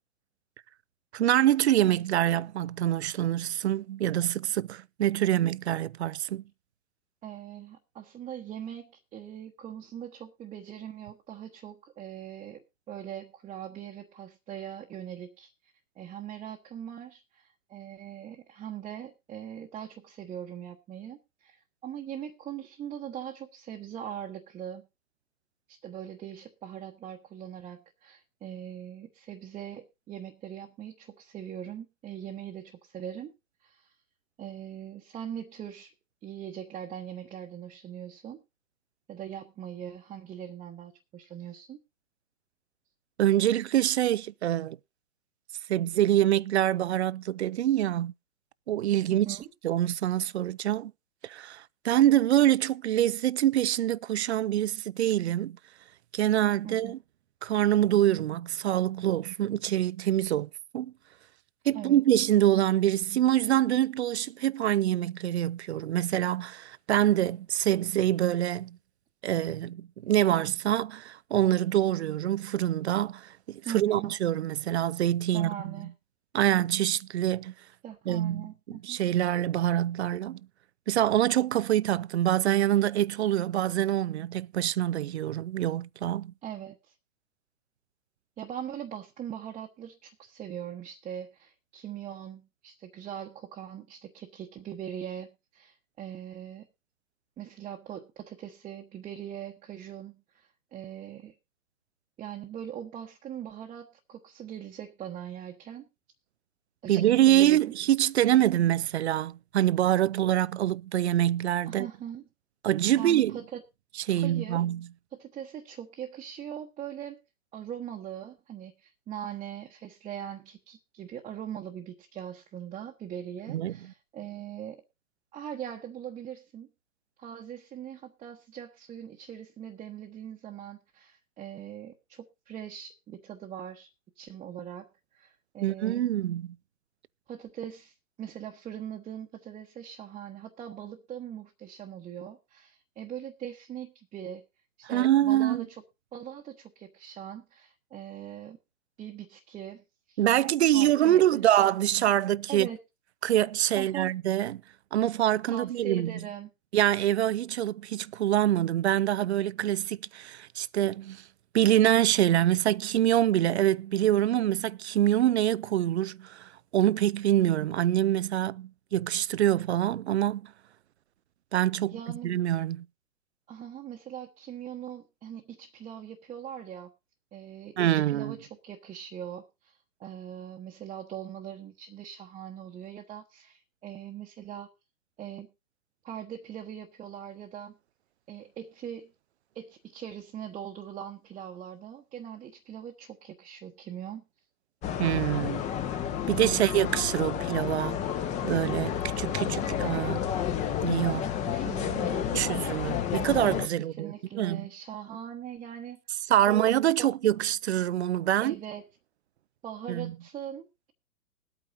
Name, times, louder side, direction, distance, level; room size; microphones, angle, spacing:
voice 1, 1.1-6.4 43.2-44.8 45.7-48.1 48.7-49.4 49.6-50.9 51.2-55.6 56.1-57.0 57.4-60.9 61.7-68.8 69.2-75.7 76.3-77.5 78.1-80.4 80.9-86.3 106.9-111.9 112.6-113.4 114.1-114.8 123.5-123.9 135.6-136.6 144.8-145.7 150.2-152.7 153.2-154.6 154.9-156.2 156.7-161.2 161.5-170.5 171.5-172.0 172.2-172.9 177.8-178.4 195.0-195.7 196.3-198.0 198.4-200.3 200.8-201.3 202.3-204.7 206.3-208.6 209.9-210.1, right 12 dB, 55° right, 0.5 m, -25 dB
voice 2, 7.2-12.6 12.9-15.5 16.0-24.9 25.7-33.3 33.6-33.9 34.4-35.9 36.2-38.4 39.1-41.8 49.1-49.5 56.6-57.0 61.7-62.0 73.6-74.1 75.3-75.9 77.8-79.0 86.4-86.9 88.4-96.7 97.4-101.3 102.2-105.9 106.8-107.7 111.7-112.2 113.0-113.6 114.1-114.7 115.1-117.2 117.5-124.8 125.3-126.7 127.2-133.9 134.2-134.9 135.1-136.0 137.3-144.4 144.8-145.6 146.1-148.6 149.0-150.2 150.7-151.5 152.5-152.8 153.8-154.1 155.5-156.5 171.8-172.3 173.5-176.9 177.3-184.7 185.2-185.5 186.0-187.8 188.3-189.1 189.5-194.2 196.3-196.7 201.4-202.3 204.0-206.0 206.5-206.7 207.0-207.1 208.4-208.9 209.6-210.9, right 10 dB, 15° right, 1.1 m, -41 dB
sound 1, 194.8-203.7, left 9 dB, 15° left, 0.9 m, -31 dB
21.0 x 8.8 x 2.6 m
figure-of-eight pair, 125°, 41 cm